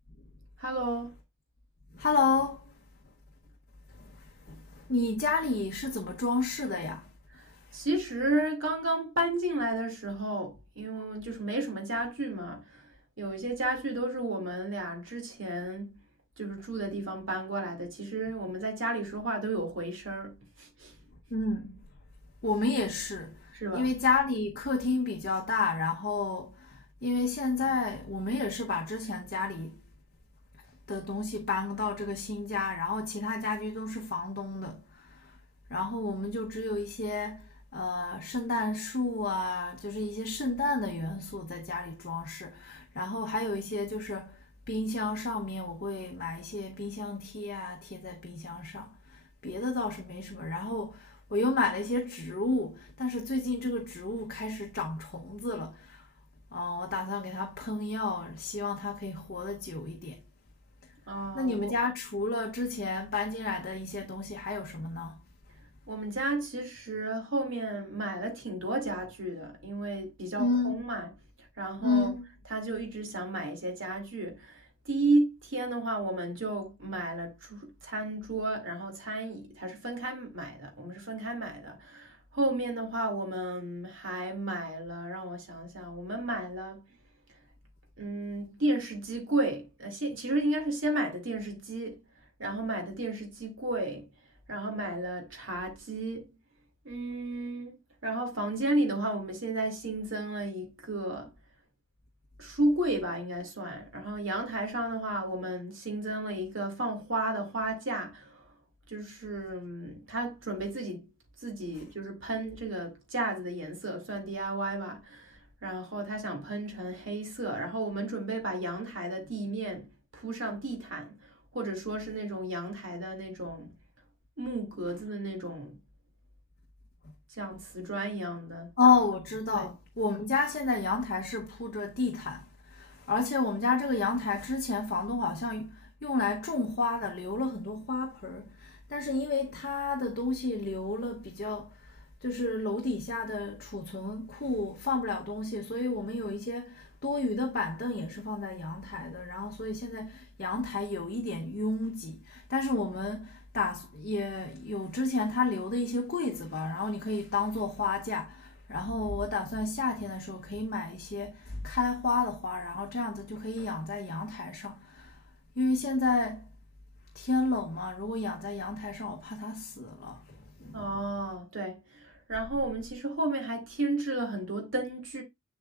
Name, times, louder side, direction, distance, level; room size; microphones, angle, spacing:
voice 1, 0.6-1.1 7.4-7.5 7.7-12.9 13.2-16.0 16.4-20.9 23.5-23.9 61.1-61.7 65.9-71.1 71.6-72.1 72.5-86.8 88.0-92.0 92.4-94.1 94.5-96.3 96.8-97.7 98.0-101.3 102.4-108.4 108.9-111.1 111.4-119.9 120.1-123.7 124.4-125.8 127.4-128.7 129.5-129.7 170.7-175.2, right 2 dB, 65° right, 2.3 m, -33 dB
voice 2, 1.9-2.6 4.5-7.1 21.3-21.8 22.4-29.8 30.9-34.8 35.7-37.4 37.7-44.4 44.7-56.0 56.5-60.2 61.3-65.1 70.4-70.8 71.8-72.3 111.8-111.9 128.8-141.7 142.2-165.1 165.6-166.4 167.1-170.2 170.6-170.9, left 3 dB, 45° left, 0.7 m, -31 dB
7.1 x 7.0 x 2.3 m
head